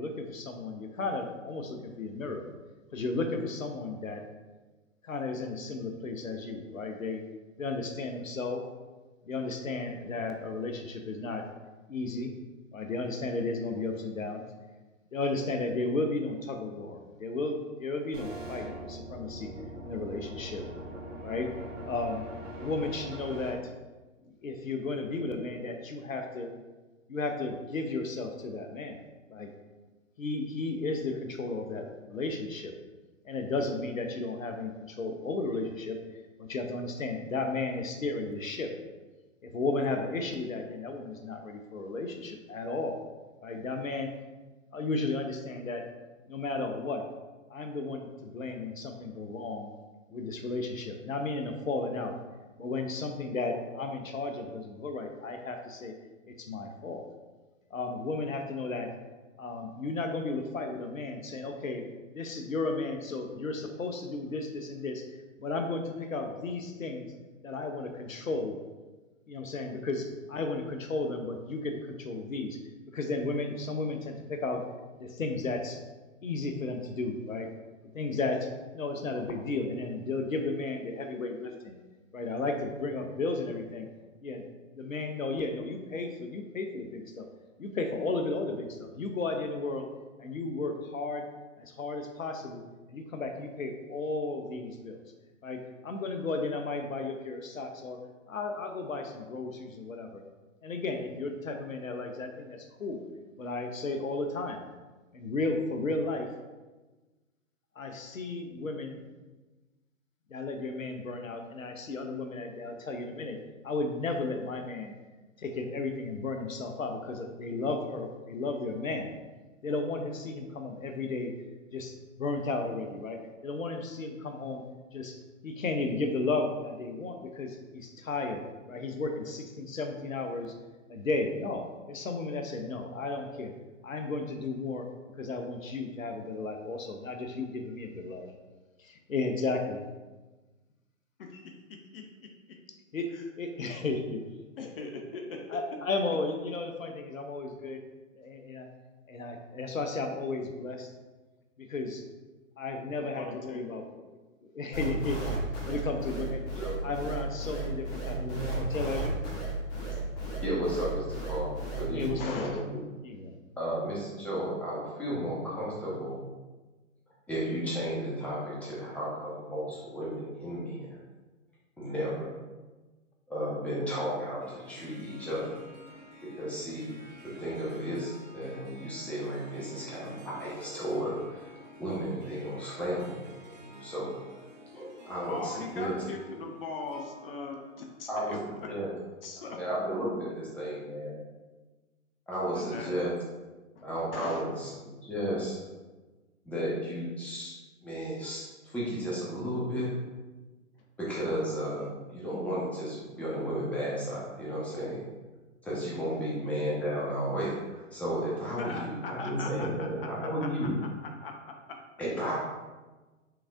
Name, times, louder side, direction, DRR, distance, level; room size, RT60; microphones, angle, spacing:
voice 1, 0.0-2.4 2.9-4.2 5.0-7.2 7.6-8.6 9.3-11.4 11.9-12.3 12.7-14.5 15.1-19.5 19.8-20.6 21.2-21.5 21.8-22.3 22.6-23.6 24.2-26.5 27.1-29.0 29.3-29.5 30.2-32.7 33.2-36.0 36.4-38.7 39.4-43.0 43.4-44.1 44.7-45.8 46.3-47.0 47.5-49.7 50.1-52.2 52.6-55.9 56.3-57.0 57.7-58.9 59.4-61.8 62.1-67.1 67.4-68.6 69.3-72.6 72.9-74.6 75.0-75.8 76.2-77.5 77.9-81.8 82.1-83.9 84.2-84.4 84.7-87.2 87.6-89.9 90.2-91.2 91.6-92.6 92.9-95.0 95.4-98.0 98.3-100.2 100.6-103.0 103.4-104.6 105.1-106.3 107.8-109.0 110.3-113.4 113.6-115.0 115.4-119.1 119.6-121.3 121.7-124.6 124.9-128.4 128.7-130.5 130.9-133.5 133.8-134.9 135.2-138.3 138.8-139.8 142.9-143.1 143.4-144.2 144.6-144.7 145.5-147.9 148.1-148.7 149.1-150.9 151.6-152.0 152.6-153.9 154.4-155.4 155.6-156.5 156.8-159.2 161.9-162.5 163.0-163.3, left 3 dB, 85° left, 5 dB, 0.7 m, -34 dB
sound 1, 18.1-23.5, right 1 dB, 70° right, 1.2 m, -42 dB
voice 2, 141.2-142.3 144.6-145.6 153.0-153.8 155.7-155.8 162.2-162.7 185.3-188.7 189.2-189.6 192.5-193.1 193.8-193.9 194.1-194.6 208.6-211.8, left 4 dB, 45° left, 3 dB, 0.7 m, -40 dB
sound 2, 154.7-162.1, right 1 dB, 25° left, 1.2 m, -34 dB
voice 3, 160.4-162.8 163.6-166.2 167.3-171.0 171.8-172.3 173.3-175.5 175.8-176.0 176.4-176.9 177.4-181.5 181.8-184.1 184.7-186.0 188.1-188.9 189.4-191.1 192.3-193.1 193.8-195.6 196.4-197.5 197.8-198.4 198.7-199.9 201.0-205.0 205.6-210.8 212.0-212.4, equal, 5° left, -7 dB, 1.0 m, -33 dB
Harp, 174.4-188.9, left 1 dB, 35° right, 0.7 m, -51 dB
6.0 x 3.6 x 2.4 m, 1.2 s
figure-of-eight pair, 125°, 39 cm